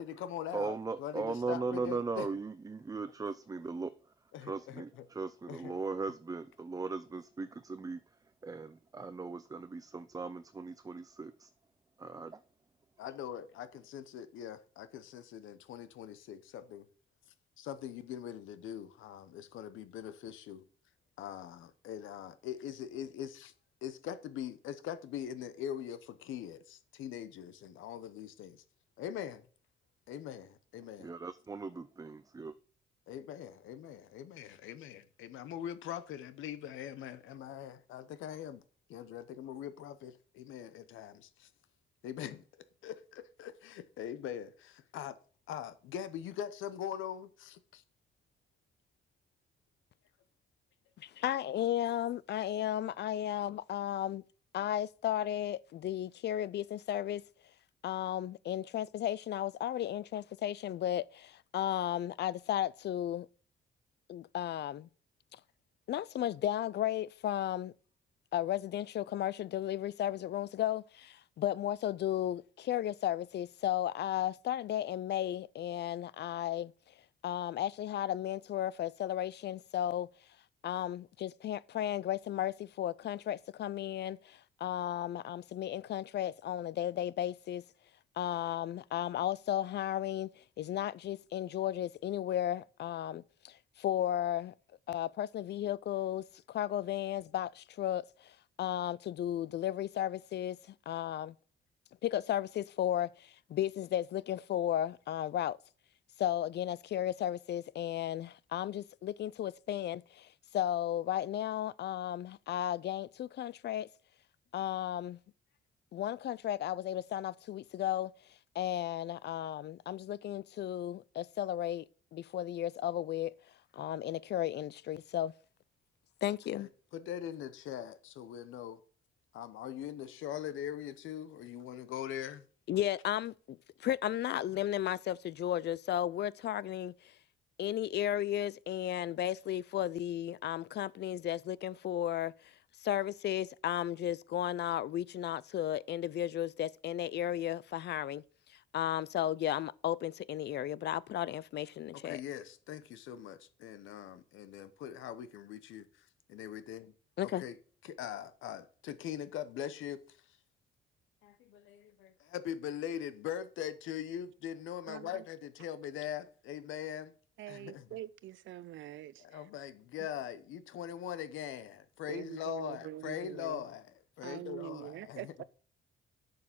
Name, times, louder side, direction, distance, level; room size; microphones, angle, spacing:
voice 1, 0.0-2.3 4.3-5.1 5.5-5.8 13.0-16.8 17.6-20.6 21.2-23.5 23.8-28.6 29.0-29.5 30.1-31.1 33.1-38.6 38.9-41.5 42.0-42.4 42.8-45.2 45.5-47.8 126.6-128.8 129.3-132.5 151.9-156.9 157.2-157.6 157.8-160.2 161.2-167.1 167.5-167.8 169.2-173.9 174.2-175.2, left 10 dB, 85° left, 0.8 m, -42 dB
voice 2, 0.5-3.9 4.5-8.0 8.4-11.5 12.0-12.4 31.0-32.5, right 4 dB, 20° right, 0.4 m, -38 dB
voice 3, 51.0-54.2 54.5-57.2 57.8-63.3 64.1-64.9 65.9-67.7 68.3-76.7 77.2-80.1 80.6-87.6 88.2-94.5 94.9-100.6 100.9-101.3 102.0-105.6 106.2-113.9 114.5-115.2 115.9-118.1 118.5-121.8 122.1-123.3 123.7-125.3 126.2-126.7 132.7-137.1 137.6-142.5 142.8-148.2 148.7-152.2 157.2-157.4, left 12 dB, 60° left, 0.4 m, -34 dB
voice 4, 164.9-165.2 167.4-169.5 170.0-170.1 172.1-173.6 174.2-175.4, right 14 dB, 70° right, 0.6 m, -44 dB
6.8 x 6.5 x 7.1 m
cardioid pair, 90°, 20 cm